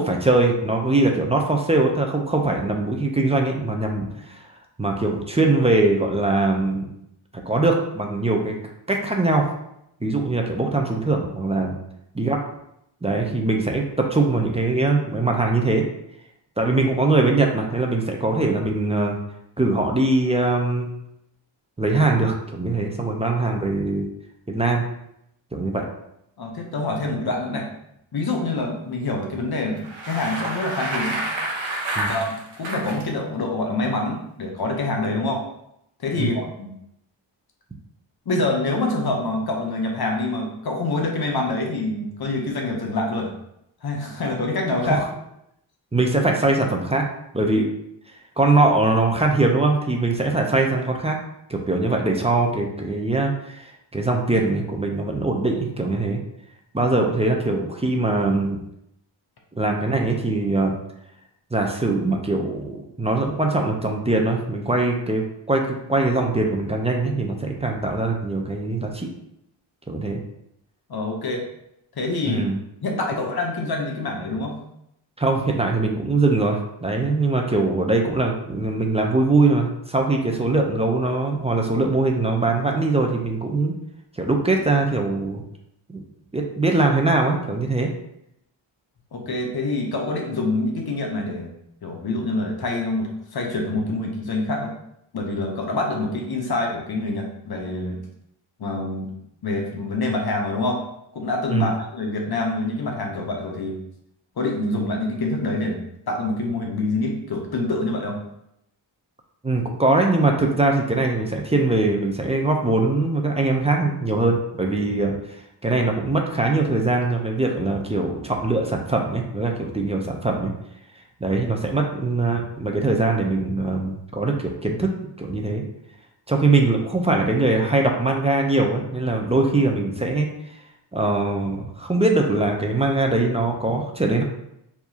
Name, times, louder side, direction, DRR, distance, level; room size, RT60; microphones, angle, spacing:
voice 1, 0.0-4.4 4.8-6.9 7.5-8.5 8.9-9.5 10.0-11.8 12.1-12.4 13.0-15.8 16.6-19.2 19.6-20.9 21.8-24.1 24.5-24.8 25.5-25.8 32.0-32.1 36.1-36.3 45.9-47.0 47.3-47.7 48.4-51.2 51.5-53.7 53.9-56.2 56.7-58.6 59.6-60.8 61.5-69.1 69.9-70.2 72.2-72.6 75.2-83.7 84.2-85.4 85.9-86.0 86.3-87.9 101.5-101.7 109.4-115.2 115.6-120.5 121.2-124.9 125.2-125.6 126.3-130.3 130.9-134.2, right 2 dB, 15° right, 1 dB, 0.6 m, -22 dB
voice 2, 26.4-27.7 28.1-31.2 32.1-35.4 36.0-36.8 38.3-43.3 43.8-45.0 70.9-71.4 72.0-72.5 72.8-74.6 89.1-91.5 91.8-94.7 95.1-98.0 98.6-99.1 99.4-100.8 101.1-103.8 104.4-108.2, left 2 dB, 50° left, 1 dB, 0.8 m, -26 dB
Bicycle, 29.7-33.0, right 1 dB, 70° right, 1.0 m, -28 dB
4.6 x 2.8 x 2.8 m, 0.78 s
cardioid pair, 85°, 47 cm